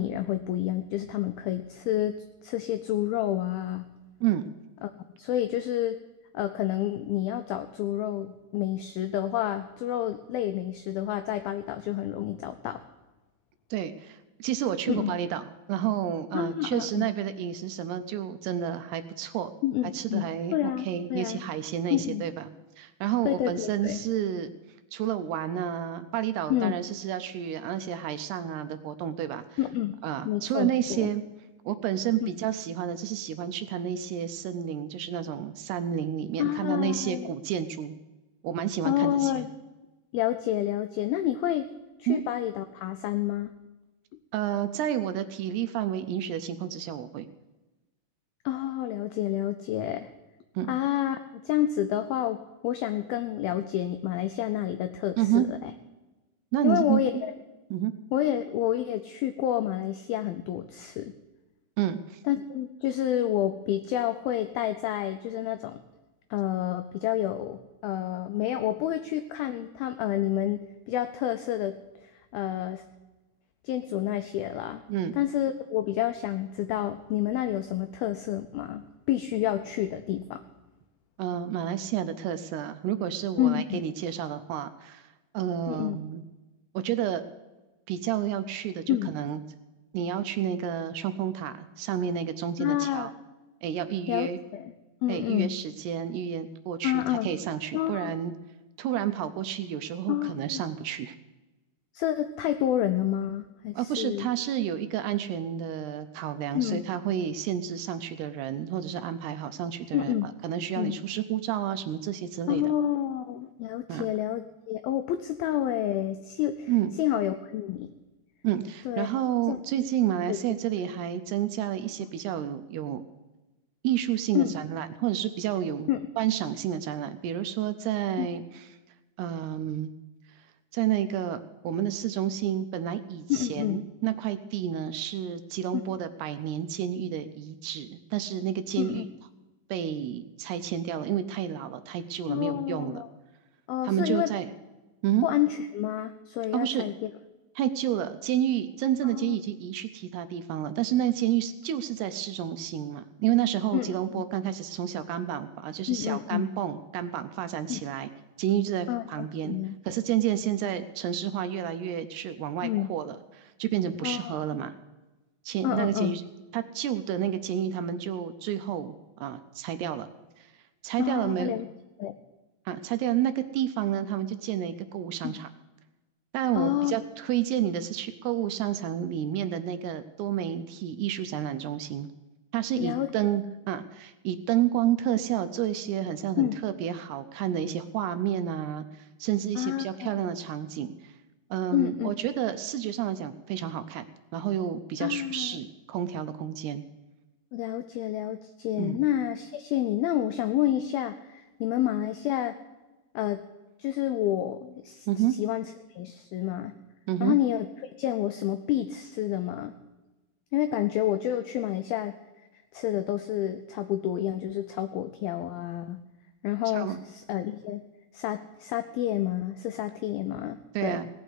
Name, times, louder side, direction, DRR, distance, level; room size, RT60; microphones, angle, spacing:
voice 1, 0.0-2.1 2.4-3.9 4.8-4.9 5.2-6.0 6.3-12.8 14.9-15.1 16.3-17.1 19.6-21.4 21.9-22.2 23.3-24.0 26.5-26.8 29.6-29.9 30.3-31.1 32.2-32.3 36.4-37.3 38.8-39.5 40.1-41.7 42.0-43.5 48.5-50.1 50.7-51.2 51.5-55.7 56.6-57.3 58.1-61.1 62.3-65.8 66.3-71.8 72.0-72.8 73.6-74.8 75.2-78.8 79.1-80.4 83.4-83.8 85.7-86.0 88.9-89.1 92.6-93.1 94.1-94.7 95.0-95.5 96.8-97.3 97.7-98.1 100.1-100.4 101.9-104.3 106.5-106.8 109.9-110.3 110.8-111.0 112.5-116.7 117.0-117.9 118.9-119.1 119.5-119.6 120.3-120.4 124.3-124.5 125.9-126.1 128.2-128.3 133.3-133.8 135.7-135.8 138.8-139.1 142.3-143.1 143.7-144.3 145.2-147.1 149.1-149.4 153.7-153.9 155.9-156.5 157.7-157.8 158.9-159.8 162.6-162.9 164.0-164.4 165.6-166.1 171.0-171.7 172.0-172.1 175.2-175.4 176.5-177.0 182.8-183.1 186.4-186.6 189.6-190.2 191.7-192.1 195.0-195.6 197.5-202.6 203.2-203.4 203.8-205.1 205.4-205.7 206.0-206.7 207.2-207.7 208.0-209.7 210.5-212.2 212.7-216.0 216.4-217.8 218.1-221.0, left 13 dB, 90° left, 9 dB, 2.1 m, -29 dB
voice 2, 13.7-19.5 19.9-20.5 20.8-22.5 22.8-24.5 24.9-29.4 30.0-31.2 31.7-37.9 38.4-39.4 42.1-42.2 44.3-47.3 50.6-50.8 55.2-55.5 56.5-57.0 57.7-57.9 61.8-62.2 74.9-75.1 81.2-85.1 85.3-86.2 86.7-87.2 87.9-89.4 89.9-93.1 93.6-94.4 95.1-98.3 98.8-101.2 103.7-112.6 113.9-114.1 116.7-116.9 118.4-123.0 123.8-125.9 126.2-128.6 129.2-129.9 130.7-139.1 139.7-143.0 143.8-144.5 145.0-145.3 146.5-146.8 147.6-158.1 158.4-159.6 159.8-164.7 165.5-166.2 166.5-169.0 169.2-170.1 170.8-171.6 172.7-175.5 176.3-182.1 182.5-188.9 189.2-191.1 191.5-194.0 194.3-196.8 198.8-199.0 205.1-205.4 207.1-207.4 216.7-217.0 220.7-221.1, right 11 dB, 80° right, 10 dB, 2.5 m, -30 dB
17.5 x 6.3 x 9.4 m, 1.1 s
omnidirectional pair, 5.0 m